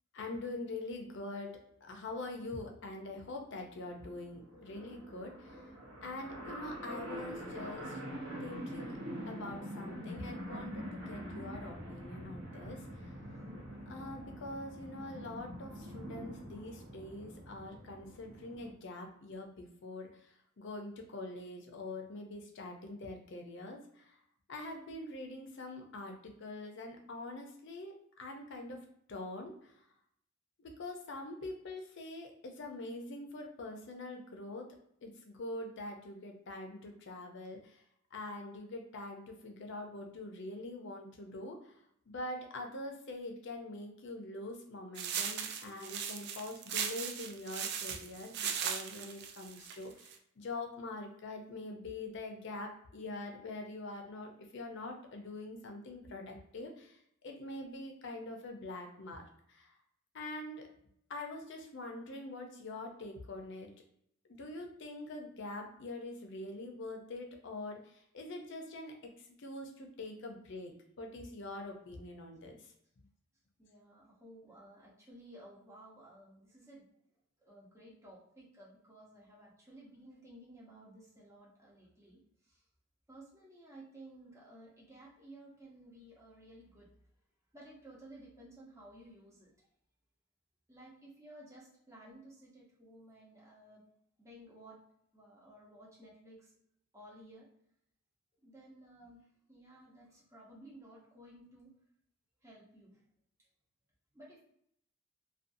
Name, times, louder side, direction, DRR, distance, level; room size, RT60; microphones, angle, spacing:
voice 1, 0.1-5.6 6.0-8.0 8.4-9.0 9.3-12.9 13.9-24.2 24.5-29.7 30.6-37.8 38.1-41.7 42.1-57.0 57.2-59.7 60.1-60.7 61.1-63.7 64.4-68.9 69.4-72.6 73.0-73.1, left 2 dB, 60° left, 3 dB, 0.5 m, -44 dB
sound 1, 2.2-2.3 2.6-2.7 2.9-18.7, equal, 70° right, 0.8 m, -45 dB
sound 2, 45.0-50.2, right 7 dB, 50° right, 0.3 m, -38 dB
voice 2, 73.6-76.8 77.4-82.2 82.5-82.6 83.1-86.9 87.5-89.5 90.7-93.9 94.2-94.8 95.1-96.5 96.9-97.5 98.4-101.7 102.4-103.0 104.1-104.4, right 1 dB, 15° right, -5 dB, 0.8 m, -55 dB
2.5 x 2.3 x 2.6 m, 0.72 s
head